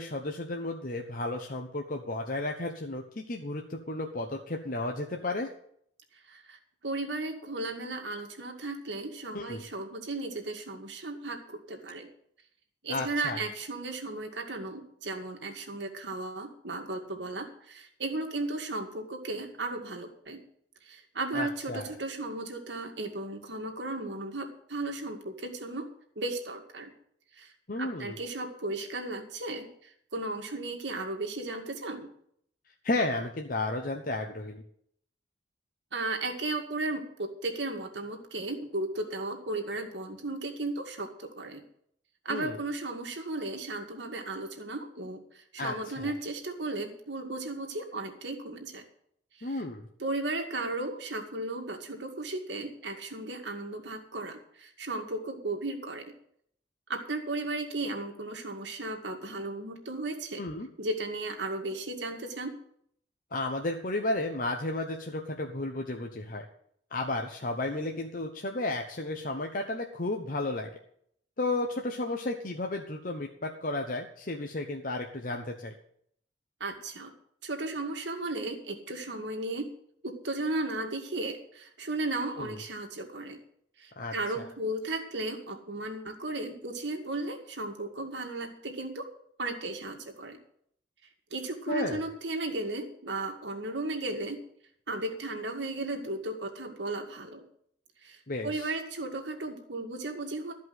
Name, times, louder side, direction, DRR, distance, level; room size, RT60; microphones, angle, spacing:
voice 1, 0.0-5.5 9.3-9.6 12.9-13.4 21.3-21.9 27.7-28.2 32.8-34.6 42.3-42.6 45.6-46.1 49.4-49.9 60.4-60.7 63.3-66.5 66.9-70.7 71.4-75.7 82.4-82.5 84.0-84.5 91.7-92.0 98.3-98.7, left 2 dB, 50° left, 2 dB, 1.0 m, -33 dB
voice 2, 6.3-12.1 12.8-20.4 20.8-25.9 26.2-26.9 27.4-27.5 27.8-32.1 35.9-41.6 42.2-48.8 49.4-49.6 50.0-56.0 56.9-60.4 60.8-62.5 76.6-77.1 77.4-79.6 80.0-83.4 83.8-89.1 89.4-90.4 91.3-94.4 94.9-97.4 98.0-100.5, right 2 dB, 75° right, 3 dB, 2.1 m, -35 dB
14.0 x 5.4 x 9.5 m, 0.67 s
head